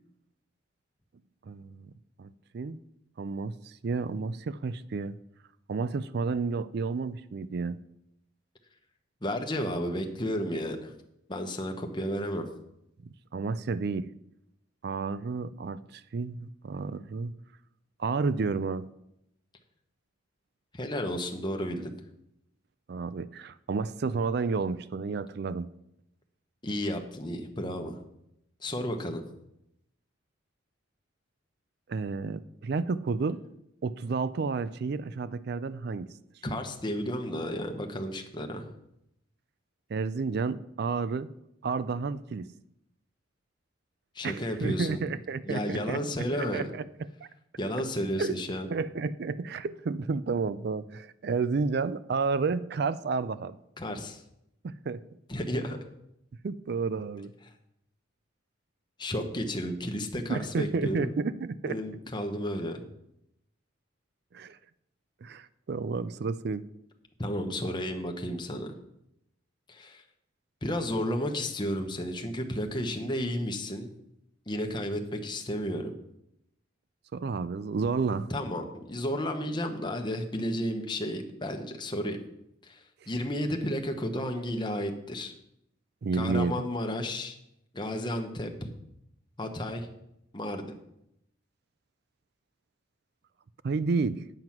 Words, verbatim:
Ee, Artvin, Amasya, Amasya kaçtı ya? Amasya sonradan il, il olmamış mıydı ya? Ver cevabı bekliyorum yani. Ben sana kopya veremem. Amasya değil. Ağrı, Artvin, Ağrı. Ağrı diyorum ha. Helal olsun doğru bildin. Abi. Amasya sonradan il olmuştu. Onu iyi hatırladım. İyi yaptın iyi bravo. Sor bakalım. Ee, plaka kodu otuz altı olan şehir aşağıdakilerden hangisidir? Kars diye biliyorum da yani bakalım şıklara. Erzincan, Ağrı, Ardahan, Kilis. Şaka yapıyorsun. Ya yalan söyleme. Yalan söylüyorsun şu an. Tamam, tamam. Erzincan, Ağrı, Kars, Ardahan. Kars. Ya Doğru abi. şok geçirdim. Kiliste Kars bekliyordum. Dedim, kaldım öyle. Tamam abi, sıra senin. Tamam sorayım bakayım sana. Biraz zorlamak istiyorum seni çünkü plaka işinde iyiymişsin. Yine kaybetmek istemiyorum. Sor abi, z- zorla. Tamam, zorlamayacağım da hadi bileceğim bir şey bence sorayım. yirmi yedi plaka kodu hangi ile aittir? yirmi yedi. Kahramanmaraş, Gaziantep, Hatay, Mardin. Hatay değil.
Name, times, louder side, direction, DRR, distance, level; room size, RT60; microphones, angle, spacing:
voice 1, 1.5-1.9 2.2-2.8 3.2-5.2 5.7-7.8 13.3-14.1 14.8-17.3 18.0-18.9 22.9-25.7 31.9-33.4 33.8-36.1 39.9-41.3 41.6-42.5 44.2-46.0 46.3-46.8 47.2-47.3 48.2-48.4 48.7-53.6 54.6-55.0 56.4-57.3 60.3-61.8 64.3-64.6 65.2-66.6 77.1-78.3 86.0-86.7 93.6-94.3, right 4 dB, 55° right, 16 dB, 0.4 m, -31 dB
voice 2, 9.2-10.9 11.3-12.5 20.7-21.9 26.6-28.0 28.6-29.2 36.4-38.7 44.1-45.0 45.4-46.7 47.6-48.7 53.8-54.2 55.3-55.8 59.0-61.2 61.7-62.8 67.2-68.7 69.7-70.0 70.6-73.9 74.5-75.9 78.3-82.2 82.6-85.3 86.1-87.4 87.7-88.7 89.4-89.9 90.3-90.7, equal, 25° left, 4 dB, 1.1 m, -32 dB
9.1 x 7.9 x 5.9 m, 0.81 s
head